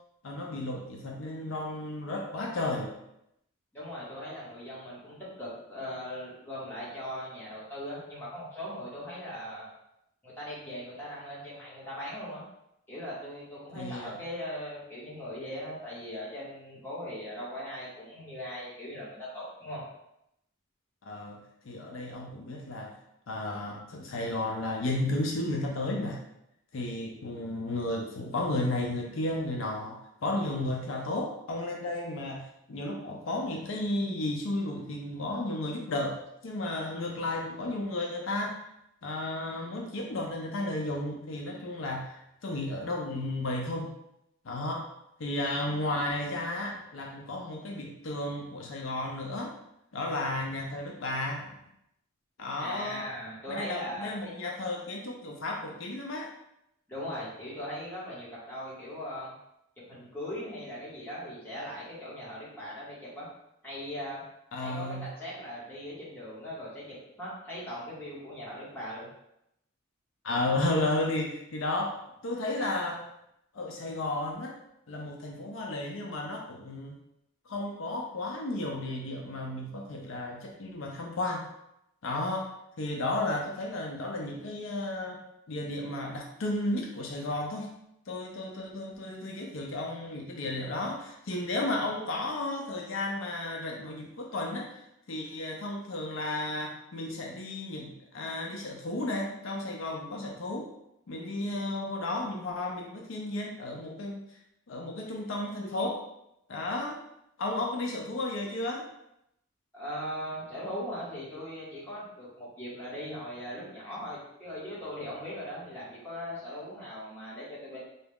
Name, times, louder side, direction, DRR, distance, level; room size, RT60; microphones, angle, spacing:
voice 1, 0.2-2.9 13.7-14.1 21.1-21.4 21.6-22.9 23.3-26.2 26.7-38.6 39.0-43.9 44.4-44.9 45.2-49.5 49.9-51.6 52.4-53.1 53.5-56.3 64.5-65.1 70.2-73.0 73.5-74.5 74.9-77.0 77.5-81.5 82.0-82.5 82.8-85.2 85.5-87.7 88.1-94.8 95.1-100.7 101.1-104.2 104.7-106.0 106.5-107.0 107.4-108.9, left 2 dB, 70° left, 0 dB, 0.5 m, -33 dB
voice 2, 3.7-9.7 10.2-12.4 12.9-19.8 52.6-54.3 56.9-59.3 59.9-63.3 63.6-64.2 64.6-69.1 109.7-117.8, equal, 10° left, -8 dB, 1.2 m, -39 dB
3.9 x 2.3 x 3.5 m, 0.82 s
head